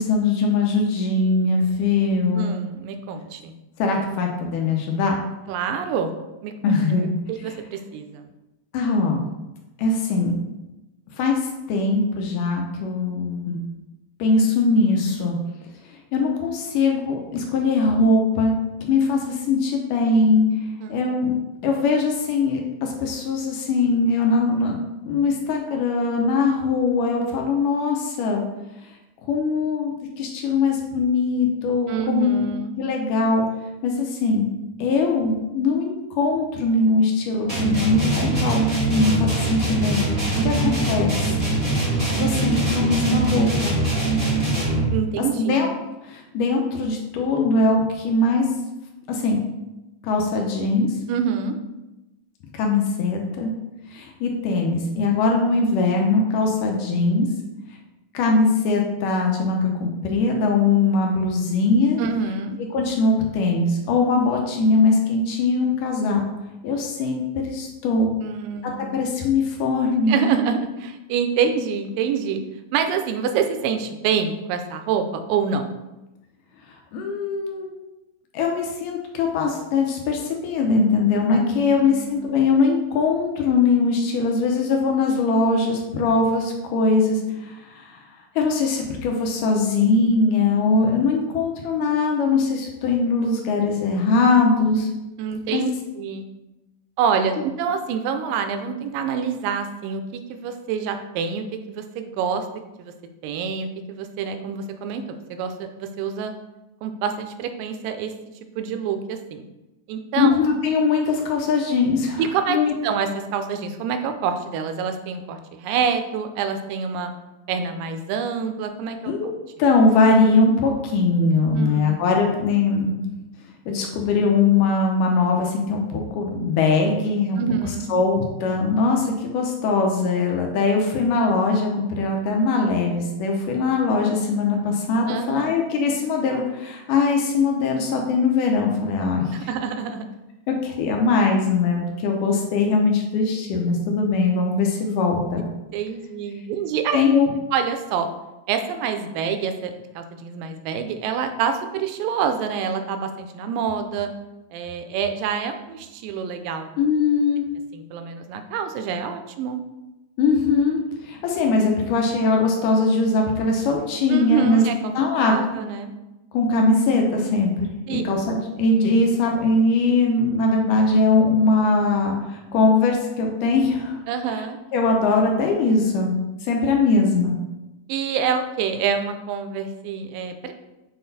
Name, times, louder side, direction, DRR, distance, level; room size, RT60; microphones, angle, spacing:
voice 1, 0.0-2.6 3.8-5.2 6.6-7.1 8.7-9.3 9.8-10.4 11.2-11.4 11.7-13.6 14.2-15.4 16.1-18.6 18.8-20.5 20.9-24.8 25.1-28.4 29.2-33.5 33.8-34.5 34.8-40.0 40.4-41.1 42.1-43.8 45.4-45.7 46.1-48.5 49.1-49.4 50.0-50.9 52.5-53.5 53.9-57.3 58.1-62.0 62.7-66.2 66.6-68.1 68.6-70.1 76.9-77.7 78.3-87.8 88.4-94.9 95.5-95.6 110.2-112.2 112.5-112.7 119.1-119.3 119.6-123.0 123.7-127.4 127.9-139.3 140.5-145.4 146.9-147.3 156.8-157.5 160.2-160.8 161.0-164.6 164.9-165.3 166.3-174.0 174.7-176.2 176.4-177.4, left 3 dB, 75° left, 1 dB, 2.3 m, -21 dB
voice 2, 2.3-3.5 5.5-6.1 6.4-6.5 6.9-8.3 20.8-21.0 31.9-32.7 40.3-40.9 44.9-45.7 51.1-51.6 62.0-62.6 68.2-68.9 70.1-72.4 72.7-75.7 81.7-82.3 95.2-95.7 96.0-96.3 97.0-102.5 102.8-102.9 103.2-105.0 105.3-106.3 106.8-108.1 108.6-109.4 109.9-110.4 112.2-112.6 112.8-117.1 117.5-119.3 121.6-122.0 127.4-127.9 135.1-135.6 139.3-140.0 145.7-147.0 147.5-148.1 148.5-154.1 154.5-156.7 157.7-159.6 164.1-164.9 165.2-165.9 167.9-168.0 174.1-174.6 177.9-180.5, right 6 dB, 85° right, 7 dB, 2.3 m, -26 dB
sound 1, 37.5-45.0, right 2 dB, 20° right, 1.0 m, -22 dB
6.7 x 3.9 x 4.1 m, 1.0 s
omnidirectional pair, 4.0 m